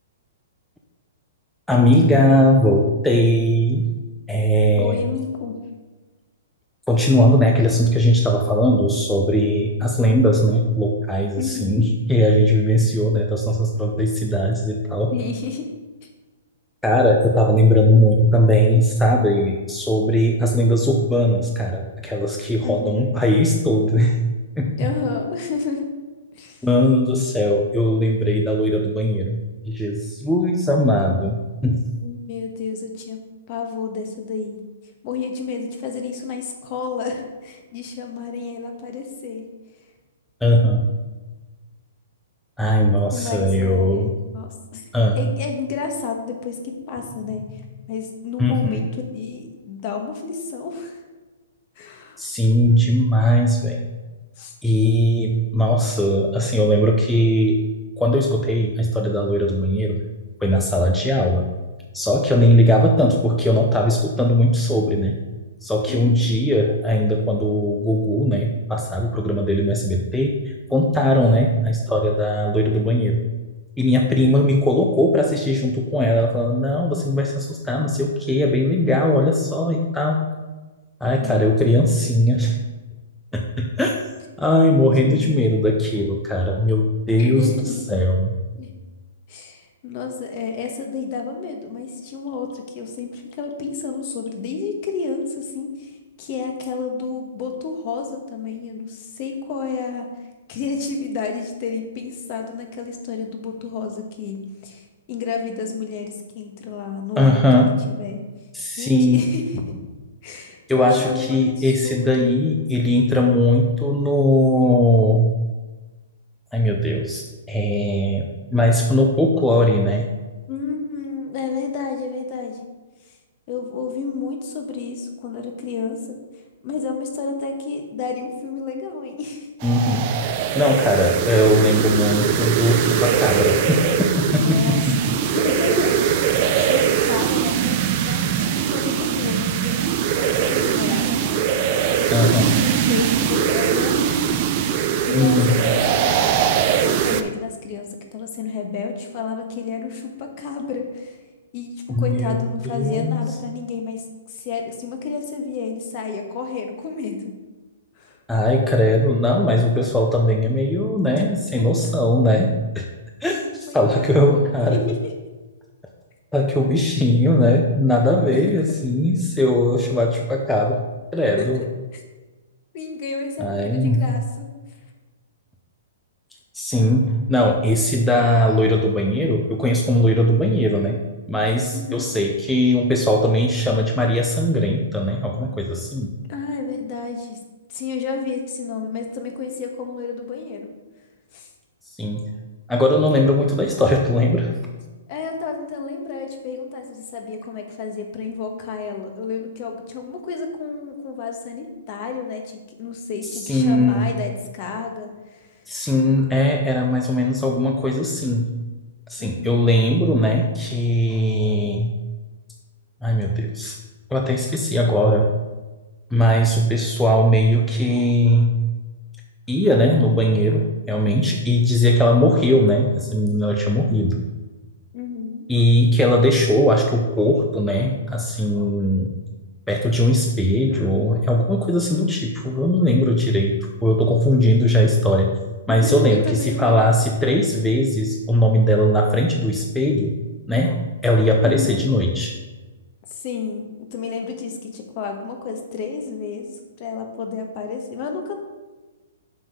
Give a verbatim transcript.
Amiga, voltei. Oi, É, amigo. continuando, né, aquele assunto que a gente estava falando sobre as lendas, né, locais, assim, Uhum. que a gente vivenciou, né, das nossas próprias cidades e tal. Cara, eu tava lembrando muito também, sabe, sobre as lendas urbanas, cara, aquelas que rodam o Uhum. país todo. Aham. Mano do céu, eu lembrei da loira do banheiro. Jesus amado. Meu Deus, eu tinha pavor dessa daí. Morria de medo de fazer isso na escola, de chamarem ela a aparecer. Aham. Ai, nossa, Mas é. eu. Nossa. É, Ah. é engraçado depois que passa, né? Mas no Uhum. momento ali dá uma aflição. Sim, demais, velho. E, nossa, assim, eu lembro que quando eu escutei a história da loira do banheiro, foi na sala de aula. Só que eu nem ligava tanto, porque eu não estava escutando muito sobre, né? Só que um Uhum. dia, ainda quando o Gugu, né, passava o programa dele no S B T, contaram, né, a história da loira do banheiro. E minha prima me colocou para assistir junto com ela. Ela falou, não, você não vai se assustar, não sei o quê, é bem legal, olha só e tal. Ai, cara, eu criancinha. Ai, morrendo de medo daquilo, cara. Meu Deus do céu. Nossa, é, essa daí dava medo, mas tinha uma outra que eu sempre ficava pensando sobre, desde criança, assim, que é aquela do Boto Rosa também. Eu não sei qual é a criatividade de terem pensado naquela história do Boto Rosa que engravida as mulheres que entram lá no ano que ele Aham, tiver. Gente, sim. Eu me acho chamou uma que esse super. daí, ele entra muito no... Ai, meu Deus. É... Mas no folclore, né? Hum, é verdade, é verdade. Eu ouvi muito sobre isso quando era criança, mas é uma história até que daria um filme legal, hein? Uhum. Não, cara, eu lembro muito do chupa-cabra. Nossa, esse cara era muito. Nossa, que coisa horrível. Não queria nem saber quem era. Aham. Não sei se você chegou a assistir. Hum. Criança, preconceito das crianças que estavam sendo rebelde falava que ele era o chupa-cabra. E, tipo, coitado, Meu não fazia nada pra Deus. ninguém, mas se, era- se uma criança via ele, saía correndo com medo. Ai, credo. Não, mas o pessoal também é meio, né, sem noção, né? Fala que Coitado. o cara... Fala que o bichinho, né? Nada a ver, assim, se eu chamar de chupa-cabra. Credo. Ninguém ganhou esse apelido de Ai, graça. sim. Não, esse da loira do banheiro, eu conheço como loira do banheiro, né? Mas eu Uhum. sei que um pessoal também chama de Maria Sangrenta, né? Alguma coisa assim. Ah, é verdade. Sim, eu já vi esse nome, mas eu também conhecia como loira do banheiro. Sim. Agora eu não lembro muito da história, tu lembra? É, eu tava tentando lembrar, de perguntar se você sabia como é que fazia pra invocar ela. Eu lembro que algo- tinha alguma coisa com, com vaso sanitário, né? Tinha que- não sei se tinha que chamar e Sim, dar descarga. sim, é, era mais ou menos alguma coisa assim. Assim, eu lembro, né, que... Ai, meu Deus. Eu até esqueci agora. Mas o pessoal meio que ia, né, no banheiro, realmente, e dizia que ela morreu, né? Essa menina ela tinha morrido. Uhum. E que ela deixou, acho que o corpo, né, assim, perto de um espelho, ou é alguma coisa assim do tipo. Eu não lembro direito, ou eu tô confundindo já a história. Mas eu Eu lembro que se também não. falasse três vezes o nome dela na frente do espelho, né, ela ia aparecer de Uhum. noite. Sim, eu também lembro disso, que tinha que falar alguma coisa três vezes pra ela poder aparecer. Mas eu nunca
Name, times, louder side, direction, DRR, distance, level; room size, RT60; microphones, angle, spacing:
voice 1, 1.7-3.9 4.3-5.0 6.9-15.1 16.8-24.2 24.6-24.7 26.6-29.4 29.7-31.9 40.4-40.9 42.6-44.1 44.9-45.2 48.4-48.8 52.2-53.8 54.6-57.6 58.0-60.0 60.4-61.5 61.9-65.2 65.6-70.4 70.7-73.2 73.8-80.3 81.0-82.6 83.3-83.9 84.4-88.3 107.2-107.7 108.5-109.3 110.7-115.4 116.5-118.3 118.5-120.1 129.6-135.0 142.1-142.5 145.1-145.5 151.9-152.4 152.6-153.2 158.3-162.8 163.2-164.8 166.3-170.8 171.1-171.6 173.4-174.0 176.5-181.0 181.3-186.1 192.0-192.2 192.7-194.5 203.3-204.1 205.7-208.5 209.1-211.9 213.0-213.8 214.1-215.3 216.1-218.6 219.5-224.2 225.5-229.1 229.7-235.4 235.7-240.2 240.5-242.3, left 1 dB, 5° left, -1 dB, 0.6 m, -19 dB
voice 2, 4.8-5.6 11.4-11.8 15.1-15.7 22.6-23.1 24.8-25.9 26.3-26.7 32.0-33.2 33.5-34.6 35.0-39.4 43.1-44.8 45.2-47.5 47.9-51.0 51.8-52.2 54.4-54.5 65.9-66.3 71.2-71.5 81.0-81.4 84.8-85.3 87.1-87.8 88.6-88.7 89.3-95.9 96.2-100.1 100.5-108.3 108.8-109.8 110.2-112.3 120.5-122.7 123.5-126.2 126.6-129.5 134.3-139.9 140.2-144.2 144.5-146.4 146.8-151.2 151.5-157.3 158.0-158.2 161.2-161.3 161.6-161.7 163.3-165.0 168.3-168.4 171.4-171.6 171.9-172.0 172.7-174.5 181.7-182.1 186.3-187.4 187.7-190.7 191.3-191.5 195.1-205.5 209.2-209.8 224.9-225.5 235.7-236.8 241.4-241.8 243.1-248.3, left 5 dB, 40° left, 4 dB, 1.3 m, -30 dB
sound 1, 129.6-147.2, right 9 dB, 35° right, 0.5 m, -21 dB
7.3 x 4.8 x 5.2 m, 1.2 s
hypercardioid pair, 150°, 0 cm